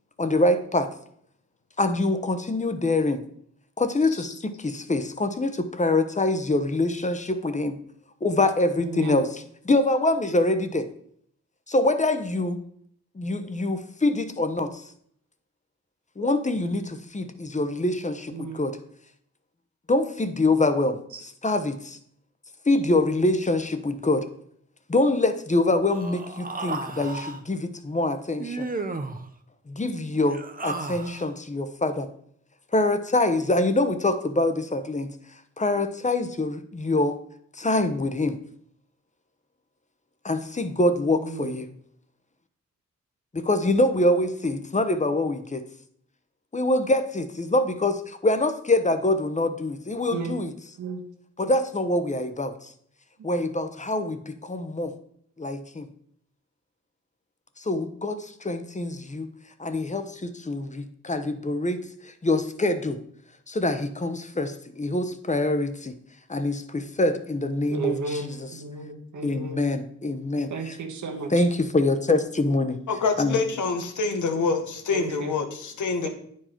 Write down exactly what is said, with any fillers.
on the right path, and you will continue therein. Continue to seek his face. Continue to prioritize your relationship with him over everything else. The overwhelm is already there. So whether you, you, you feed it or not, one thing you need to feed is your relationship with God. Don't feed the overwhelm. Starve it. Feed your relationship with God. Don't let the overwhelm make you think that you should give it more attention. Yeah. Give your yeah. attention to your Father. Prioritize, and you know we talked about this at length. Prioritize your, your time with him and see God work for you. Because you know we always say it's not about what we get. We will get it. It's not because we are not scared that God will not do it. He will mm. do it. Mm. But that's not what we are about. We're about how we become more like him. So God strengthens you and he helps you to recalibrate your schedule so that he comes first. He holds priority and is preferred in the name Amen. Of Jesus. Amen. Amen. Thank you so much. Thank you for your testimony. Congratulations. Stay in the word. Stay in the word. Stay in the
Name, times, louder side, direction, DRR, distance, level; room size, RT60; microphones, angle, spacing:
voice 1, 0.2-0.9 1.8-3.2 3.8-7.8 8.2-10.9 11.7-12.6 13.1-14.8 16.2-18.8 19.9-22.0 22.7-24.3 24.9-28.7 29.7-32.1 32.7-35.2 35.6-37.2 37.6-38.4 40.2-41.7 43.3-45.6 46.5-50.7 51.4-52.7 53.2-54.9 55.4-55.9 57.6-59.3 59.6-63.0 63.5-66.0 66.3-68.6 69.2-70.8 71.3-72.8 73.2-73.4, left 2 dB, 25° left, 9 dB, 0.9 m, -25 dB
voice 2, 18.3-18.6 41.3-41.5 50.1-50.4 50.8-51.0 67.7-69.6 70.5-71.3 74.9-75.1, right 4 dB, 85° right, 3 dB, 1.4 m, -33 dB
Human voice, 25.9-27.4 28.4-29.2 30.1-31.3, right 3 dB, 30° right, 0.8 m, -34 dB
voice 3, 72.9-76.1, left 4 dB, 85° left, 6 dB, 1.2 m, -26 dB
9.6 x 4.7 x 4.4 m, 0.66 s
cardioid pair, 65°, 29 cm